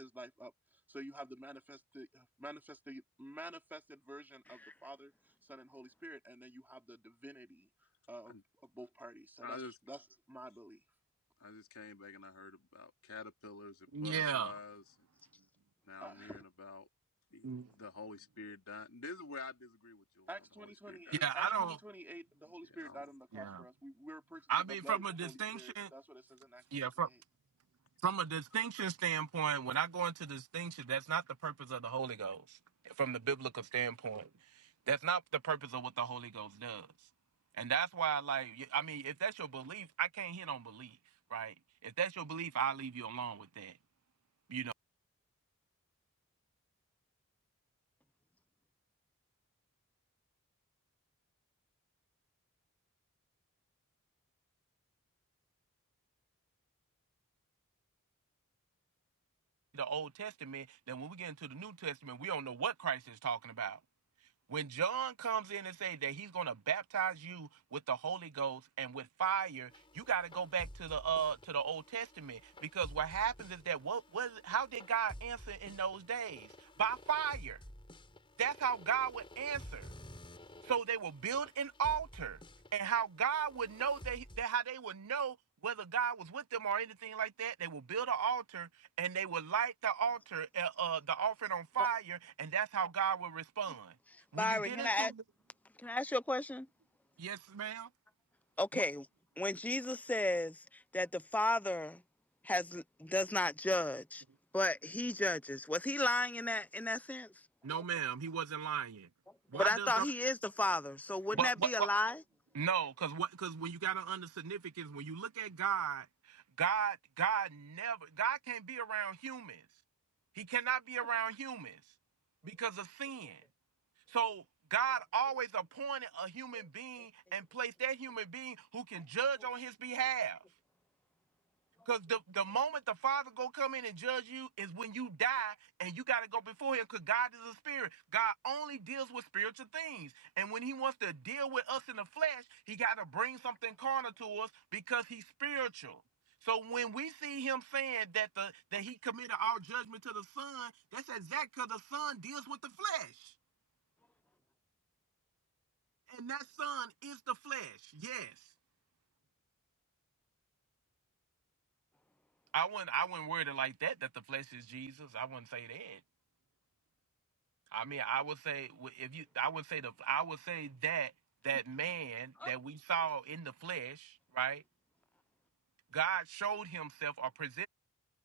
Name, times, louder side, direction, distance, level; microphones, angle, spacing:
voice 1, 0.0-7.7 8.1-10.8 16.0-16.4 20.3-24.5 24.8-27.2, right 1 dB, 10° right, 4.7 m, -51 dB
voice 2, 9.4-9.8 11.4-15.1 15.8-16.9 17.3-20.3 20.6-21.2 22.8-23.0, left 3 dB, 80° left, 2.8 m, -49 dB
voice 3, 13.9-14.5 17.4-17.7 21.2-21.8 23.3-23.6 24.5-25.9 26.7-27.1 28.0-32.6 32.8-34.3 34.9-36.9 37.6-41.0 41.3-41.5 41.8-43.7 44.5-44.7 59.7-63.8 64.5-76.5 76.8-77.6 78.4-79.9 80.6-82.4 82.7-85.4 85.6-88.7 89.0-93.9 94.3-95.2 97.2-97.9 98.7-98.8 107.6-109.1 109.5-110.1 111.3-111.9 112.5-119.6 120.4-121.8 122.4-123.4 124.1-124.4 124.7-130.4 131.9-135.5 135.8-146.0 146.4-153.3 156.1-158.3 162.5-166.0 167.7-171.1 171.4-174.6 175.9-177.7, right 7 dB, 90° right, 0.7 m, -36 dB
sound 1, 69.7-84.4, left 1 dB, 25° left, 5.1 m, -53 dB
voice 4, 94.4-95.1 95.8-96.7 98.6-99.1 99.4-100.6 100.9-102.0 102.4-104.2 104.5-107.3 109.5-112.2 126.5-126.6 172.4-172.5, left 1 dB, 5° left, 0.6 m, -34 dB
head